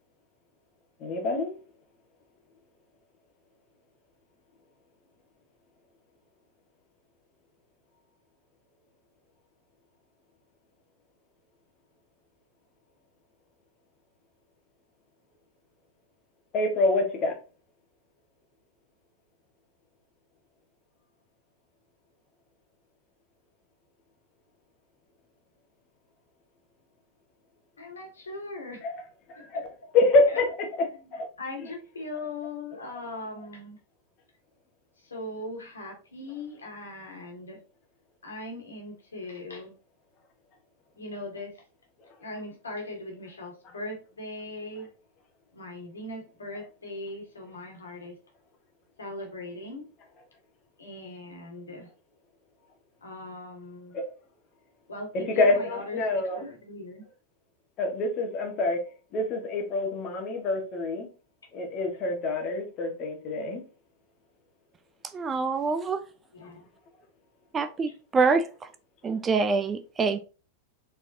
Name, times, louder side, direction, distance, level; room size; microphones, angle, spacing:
voice 1, 1.0-1.5 16.5-17.3 28.8-28.9 29.3-30.4 31.1-31.2 53.9-54.1 55.3-56.5 57.8-58.8 59.1-61.1 61.5-63.6, left 2 dB, 35° left, 1.4 m, -26 dB
voice 2, 27.8-28.9 29.4-29.6 30.3-30.4 30.8-33.8 35.0-37.6 38.2-39.7 41.0-41.6 42.2-44.9 45.5-48.2 49.0-49.9 50.8-51.9 53.0-54.0 54.9-57.0 66.3-66.7 67.9-68.4, left 2 dB, 70° left, 1.8 m, -40 dB
voice 3, 65.1-66.0 67.5-68.5 69.0-70.2, right 4 dB, 20° right, 0.4 m, -25 dB
4.6 x 4.2 x 2.7 m
figure-of-eight pair, 90°, 0 cm